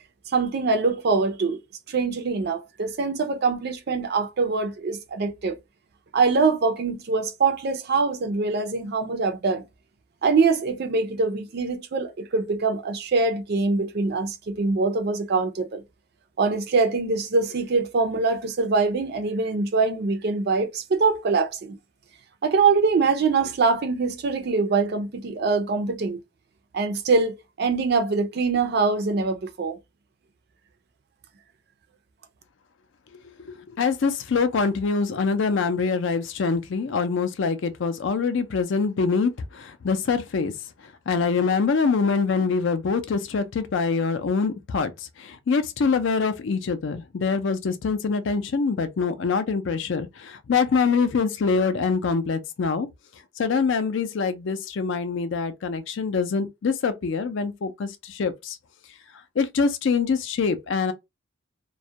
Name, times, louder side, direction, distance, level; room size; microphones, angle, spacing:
voice 1, 0.3-1.6 1.9-5.5 6.1-9.6 10.2-15.8 16.4-21.8 22.4-26.2 26.7-29.8, right 4 dB, 50° right, 0.4 m, -23 dB
voice 2, 33.2-40.5 41.1-52.9 53.4-58.6 59.4-60.9, left 5 dB, 60° left, 0.4 m, -24 dB
2.2 x 2.1 x 2.7 m
head